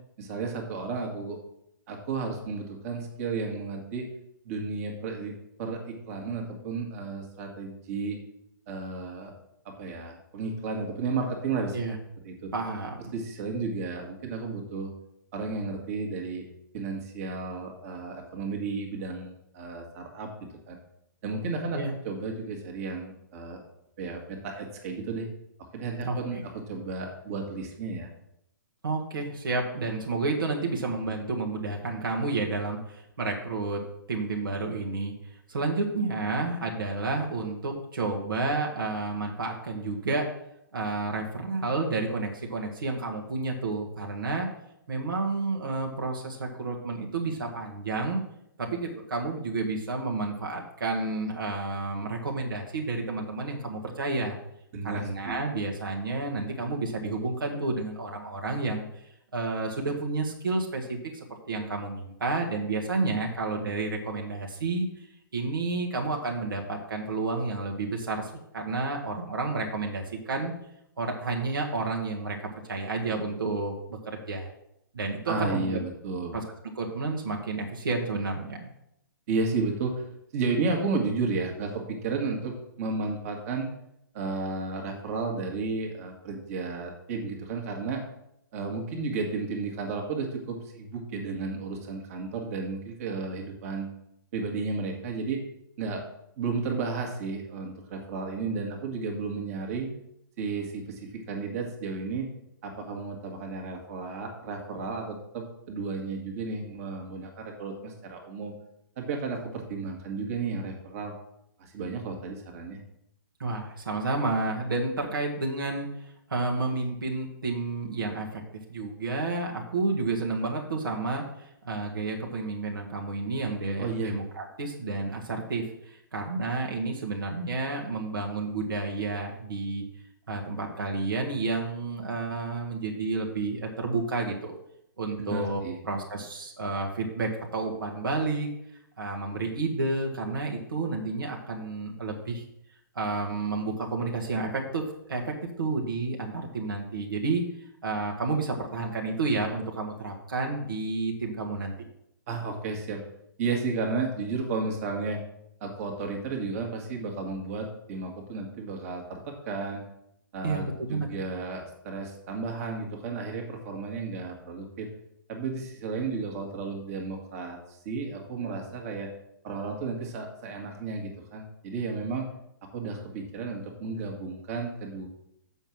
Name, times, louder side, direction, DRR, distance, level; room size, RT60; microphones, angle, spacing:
voice 1, 0.2-1.4 1.9-4.1 4.4-5.3 5.6-8.2 8.7-9.3 9.8-11.8 12.2-12.3 13.1-14.9 15.3-16.5 16.7-20.8 21.2-21.8 22.0-23.6 24.0-25.3 25.7-26.4 26.7-28.1 54.7-55.4 75.3-76.3 79.3-80.0 80.3-83.7 84.1-88.0 88.5-93.9 94.3-95.4 95.8-96.0 96.4-99.9 100.4-102.3 102.6-108.5 109.0-111.1 111.6-112.8 123.8-124.1 135.2-135.8 152.3-153.0 153.4-155.2 155.6-159.8 160.3-164.9 165.3-167.6 167.8-169.1 169.4-172.3 172.7-175.1, right 4 dB, 40° right, 2 dB, 1.8 m, -33 dB
voice 2, 12.5-13.1 21.7-21.9 26.0-26.4 28.8-33.8 34.1-35.1 35.5-40.3 40.7-44.5 44.9-48.2 48.6-54.4 54.8-58.8 59.3-64.9 65.3-70.5 71.0-72.4 72.7-74.5 74.9-75.8 76.3-76.4 76.7-78.7 113.4-118.4 118.7-129.8 130.3-134.5 135.0-138.5 139.0-142.4 142.9-147.4 147.8-151.7 160.4-161.1, right 3 dB, 70° right, 0 dB, 1.6 m, -30 dB
7.1 x 5.7 x 6.1 m, 0.78 s
figure-of-eight pair, 125°, 12 cm